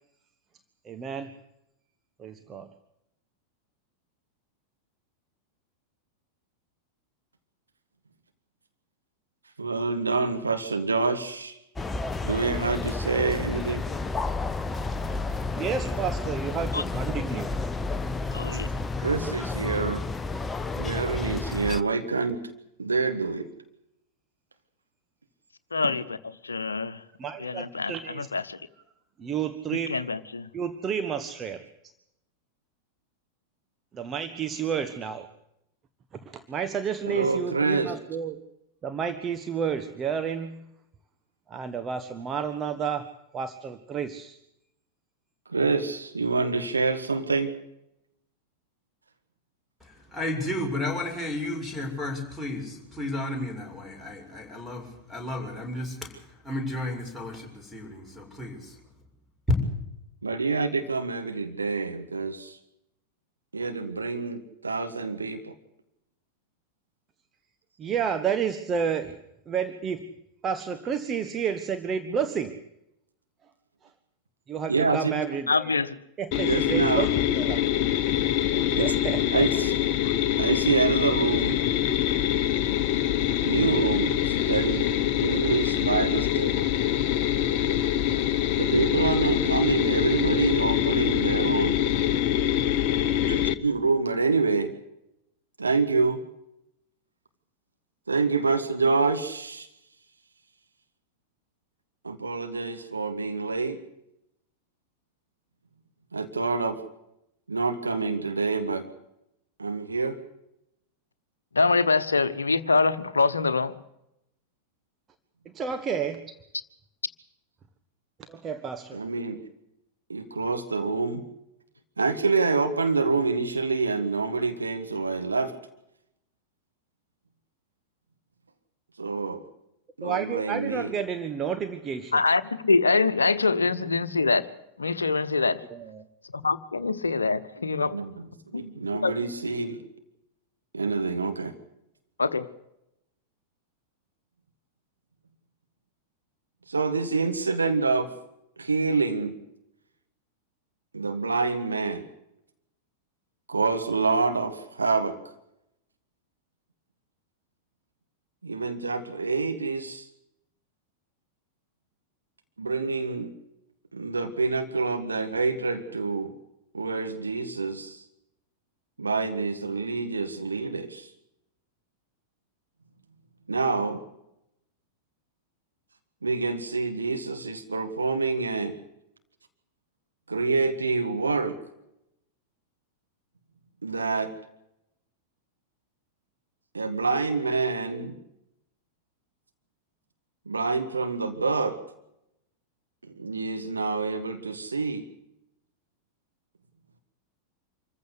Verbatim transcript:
Amen. Praise God. Well done, Pastor Josh. Anything else to say? Yes, Pastor, you have to continue. Yeah, why can't they do it? Sorry, Pastor. My We are not ba- suggestion I'm a is pastor. you You three, can, Pastor. you three must share. The mic is yours now. My suggestion is you three must share. The mic is yours, Jarin and Pastor Maranatha, Pastor Chris. Chris, you want to share something? I do, but I want to hear you share first, please. Please honor me in that way. I, I, I love I love it. I'm just I'm enjoying this fellowship this evening, so please. But you have to come every day because you have to bring thousand people. Yeah, that is uh, when if Pastor Chris is here, it's a great blessing. You have yeah, to come every day. Obviously. It's a great blessing. I see a little but anyway, thank you. Thank you, Pastor Josh. Apologize for being late. I thought of not coming today, but I'm here. Don't worry, Pastor. We thought of closing the room. It's okay. Okay, Pastor. I mean, you closed the room. Actually, I opened the room initially and nobody came, so I left. So, so I, did, I did not get any notification. I actually, I didn't, I actually didn't, didn't see that. Me too, didn't see that. Yeah. So how can you say that? You know. Nobody see anything. Okay. Okay. So this incident of healing the blind man caused a lot of havoc. Even chapter eight is bringing the pinnacle of the hatred towards Jesus by these religious leaders. Now, we can see Jesus is performing a creative work that a blind man, blind from the birth, is now able to see.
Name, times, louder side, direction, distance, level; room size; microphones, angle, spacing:
voice 1, 0.8-1.3 2.2-2.7 15.4-17.5 18.5-18.6 27.2-28.3 29.2-29.9 30.5-31.7 33.9-35.3 36.2-38.5 38.8-40.7 41.5-44.4 67.8-69.2 69.5-70.1 70.4-72.6 74.5-75.8 76.2-77.7 78.4-79.5 80.0-80.1 115.5-116.2 118.3-119.0 130.0-132.2 135.7-136.0, right 7 dB, 25° right, 1.4 m, -31 dB
voice 2, 9.6-11.6 12.2-13.8 19.0-20.0 20.8-22.4 22.8-23.5 37.1-37.9 45.5-47.5 60.2-62.6 63.5-65.4 74.7-75.1 76.4-77.1 78.7-78.9 79.3-79.7 80.4-81.5 83.4-84.2 84.5-84.9 85.2-86.6 88.6-91.8 93.3-94.7 95.6-96.2 98.1-99.7 102.0-103.8 106.1-106.8 107.5-108.8 109.6-110.2 118.9-119.4 120.1-121.2 122.0-125.5 129.0-129.4 130.0-130.9 137.8-138.3 138.5-139.8 140.7-141.5 146.7-148.1 148.6-149.3 150.9-152.0 153.5-155.1 158.4-160.1 162.6-163.3 163.9-166.3 166.7-168.0 169.0-171.1 173.5-174.0 176.2-178.7 180.3-181.5 183.8-184.3 186.7-188.1 190.5-191.8 193.1-195.0, right 4 dB, 80° right, 1.7 m, -26 dB
sound 1, 11.8-21.8, left 3 dB, 15° left, 0.8 m, -31 dB
voice 3, 18.3-18.7 25.7-26.0 26.4-27.0 27.4-27.9 28.3-28.6 29.9-30.5 75.5-75.9 111.5-113.7 132.1-134.4 134.8-135.6 136.3-137.9 139.0-139.1 142.2-142.5, left 4 dB, 75° left, 1.1 m, -24 dB
voice 4, 49.8-58.8, left 1 dB, ahead, 7.1 m, -33 dB
sound 2, 76.3-93.5, left 11 dB, 40° left, 1.1 m, -25 dB
26.5 x 15.0 x 8.3 m
figure-of-eight pair, 90°, 0 cm